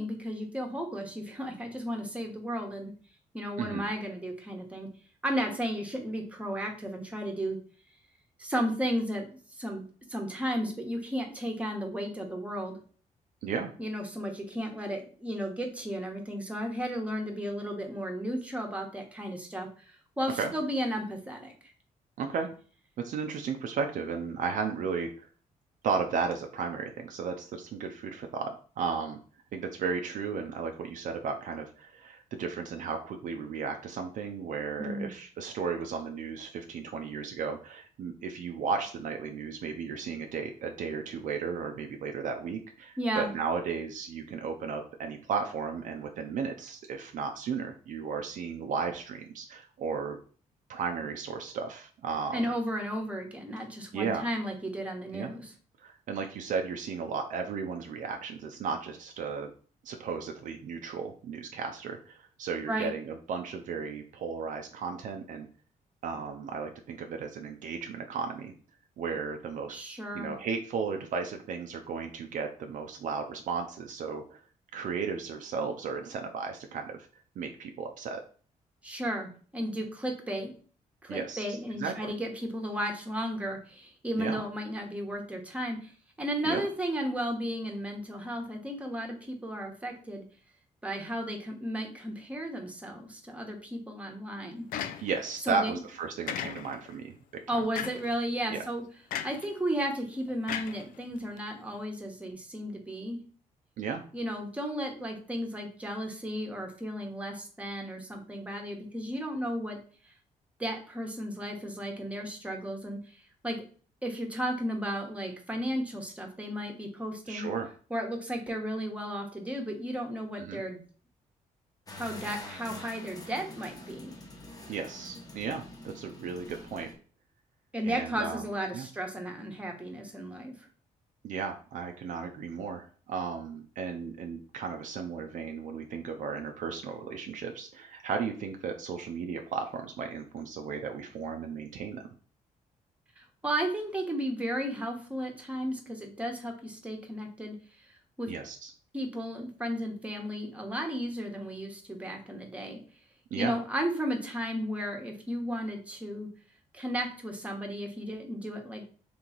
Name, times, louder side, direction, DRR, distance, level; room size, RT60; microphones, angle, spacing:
voice 1, 0.0-2.9 3.3-4.9 5.2-7.6 8.4-9.3 9.6-9.8 10.1-12.8 13.8-21.5 34.8-35.1 43.0-43.3 52.3-55.5 62.7-62.9 69.7-70.3 78.8-80.5 81.0-85.9 86.2-90.2 90.8-94.6 95.4-95.8 97.5-98.8 99.2-103.2 104.1-109.8 110.6-113.2 113.4-113.6 114.0-117.5 117.9-120.8 121.9-124.1 127.7-130.5 143.2-147.6 148.2-148.3 148.9-152.8 153.4-156.3 156.7-158.8, equal, 10° right, 2 dB, 1.0 m, -34 dB
voice 2, 22.2-22.5 23.0-25.3 25.8-29.2 29.5-50.2 50.7-52.4 53.9-54.3 55.1-55.3 55.8-59.5 59.8-65.5 66.0-68.5 69.0-69.8 70.1-74.4 74.7-77.1 77.4-78.2 81.1-82.1 84.2-84.4 86.4-86.7 95.0-97.6 98.5-98.6 103.8-104.0 117.3-117.7 120.4-120.6 124.7-126.9 127.8-128.5 128.7-128.9 131.2-142.1 148.3-148.7 153.3-153.5, right 5 dB, 70° right, 4 dB, 0.5 m, -35 dB
sound 1, 94.7-95.4 96.3-96.9 97.8-98.2 99.1-99.5 100.5-101.4, left 9 dB, 85° left, 0.4 m, -36 dB
sound 2, 121.9-126.9, left 2 dB, 25° left, 1.0 m, -46 dB
3.4 x 3.0 x 3.9 m, 0.41 s
cardioid pair, 115°, 14 cm